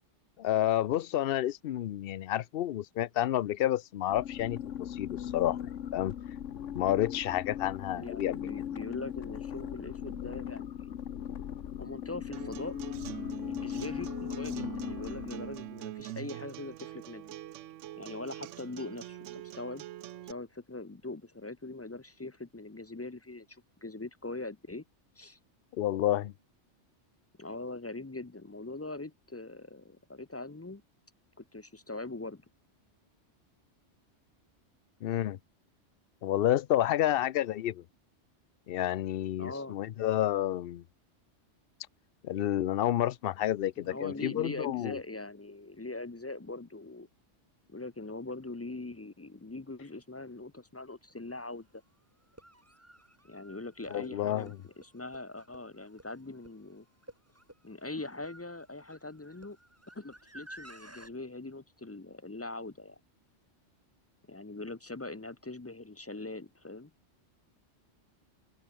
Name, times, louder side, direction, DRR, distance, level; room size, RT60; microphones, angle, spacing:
voice 1, 0.4-5.6 5.9-6.1 6.7-8.5 25.7-26.3 35.0-35.4 36.2-37.8 38.7-40.8 42.2-45.0 53.9-54.6, left 12 dB, 60° left, 0.7 m, -30 dB
sound 1, 4.1-15.8, left 9 dB, 80° left, 1.2 m, -39 dB
voice 2, 7.9-10.9 11.8-12.7 13.5-17.4 18.0-19.8 20.2-24.8 25.2-25.4 27.4-30.8 31.4-32.4 39.4-39.8 43.8-47.1 47.7-51.8 53.2-56.9 57.6-59.6 59.9-63.0 64.3-66.9, left 2 dB, 20° left, 0.4 m, -42 dB
Acoustic guitar, 12.3-20.3, right 13 dB, 90° right, 1.0 m, -44 dB
voice whine scream, 51.1-51.2 52.2-61.1, right 1 dB, 10° right, 2.3 m, -54 dB
open air
omnidirectional pair, 1.2 m